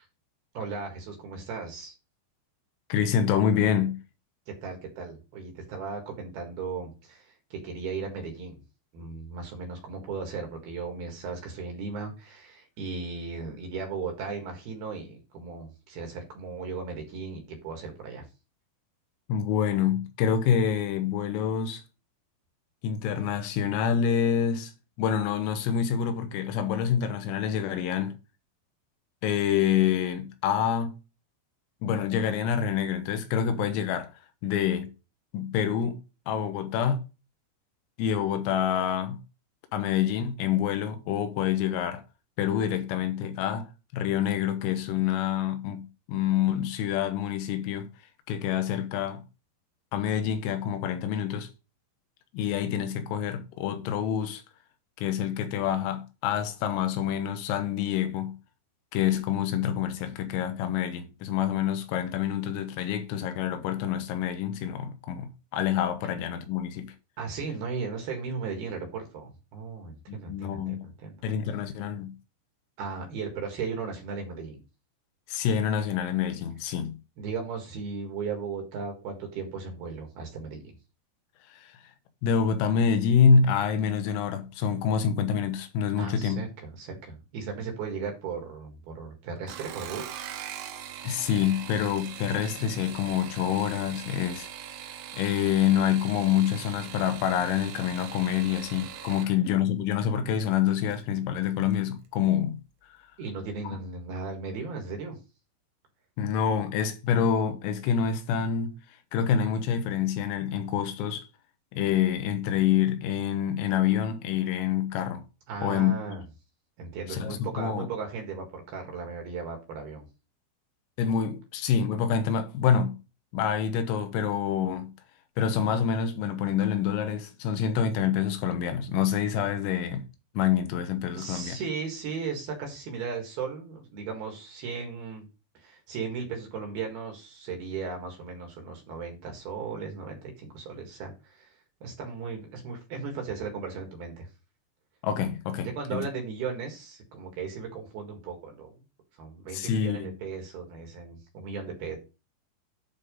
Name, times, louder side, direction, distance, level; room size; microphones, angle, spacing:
voice 1, 0.5-1.9 4.5-8.6 8.9-18.2 67.2-71.2 72.8-74.6 77.2-80.7 86.0-90.3 99.2-99.3 103.2-105.2 115.5-116.2 116.8-120.0 131.1-135.3 135.5-141.5 141.8-144.3 145.6-148.8 149.2-152.0, right 5 dB, 60° right, 3.1 m, -36 dB
voice 2, 2.9-4.0 19.3-21.8 22.8-24.7 25.0-28.2 29.2-31.0 31.8-34.1 34.4-34.9 35.3-36.0 36.3-37.0 38.0-39.2 39.7-42.0 42.4-43.7 43.9-47.9 48.3-49.2 49.9-51.5 52.3-54.4 55.0-58.4 58.9-66.9 70.1-70.9 71.2-72.2 75.3-77.0 81.5-81.7 82.2-86.4 91.0-94.5 95.1-102.6 106.2-108.8 109.1-111.3 111.7-115.2 115.6-116.0 117.1-117.9 121.0-123.0 123.3-124.9 125.4-130.0 130.4-131.6 145.0-146.1 149.5-150.1, left 8 dB, 90° left, 3.8 m, -27 dB
sound 1, 89.4-99.3 100.5-101.0 101.4-101.9 102.1-102.2, right 10 dB, 85° right, 3.9 m, -41 dB
9.5 x 4.2 x 5.1 m
omnidirectional pair, 5.8 m